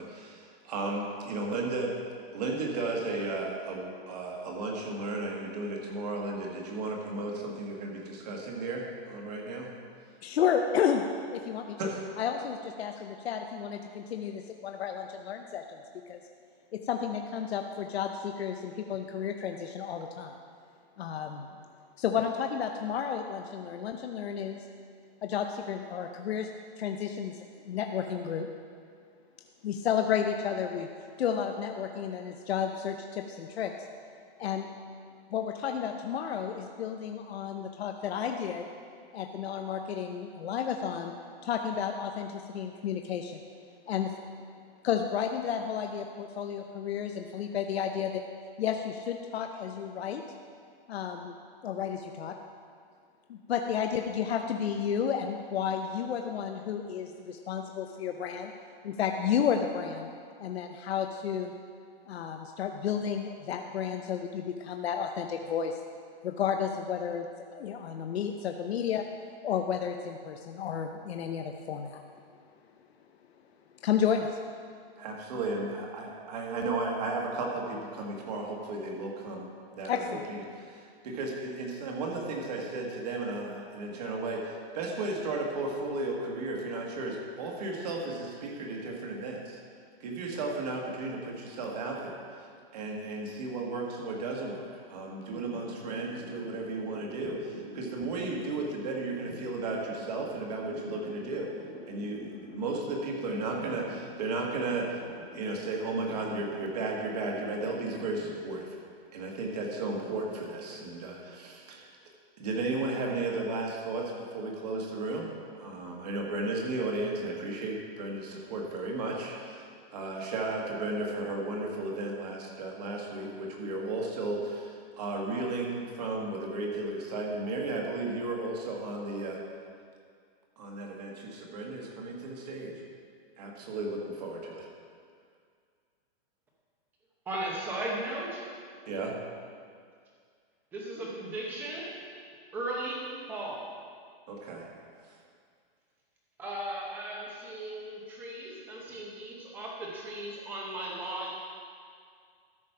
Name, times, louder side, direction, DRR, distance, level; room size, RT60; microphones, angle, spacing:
voice 1, 0.0-1.9 2.3-9.7 11.8-12.0 75.0-79.5 79.7-89.6 90.0-92.5 92.7-101.5 101.8-105.0 105.3-108.7 109.1-111.9 112.4-115.3 115.5-129.4 130.6-132.7 133.4-134.7 138.9-139.2 144.3-144.7, right 2 dB, 40° right, 0 dB, 1.6 m, -34 dB
voice 2, 10.2-11.1 11.3-11.8 12.2-15.8 16.1-16.2 16.7-20.4 21.0-21.5 22.0-24.6 25.2-26.5 26.8-27.4 27.7-28.5 29.6-30.9 31.2-33.7 34.4-34.7 35.3-38.7 39.1-41.1 41.4-43.4 43.9-44.1 44.8-48.2 48.6-50.2 50.9-51.4 51.6-52.3 53.3-58.5 58.8-60.1 60.4-61.5 62.1-65.8 66.2-67.3 67.5-69.0 69.4-72.0 73.8-74.3 79.8-80.2, left 8 dB, 85° left, 4 dB, 0.7 m, -32 dB
sound 1, 95.3-108.3, left 2 dB, 25° left, 1.4 m, -46 dB
voice 3, 137.3-138.4 140.7-141.9 142.5-143.0 143.3-143.6 146.4-151.3, right 1 dB, 5° right, -3 dB, 0.8 m, -36 dB
13.0 x 5.2 x 5.6 m, 2.1 s
hypercardioid pair, 175°, 31 cm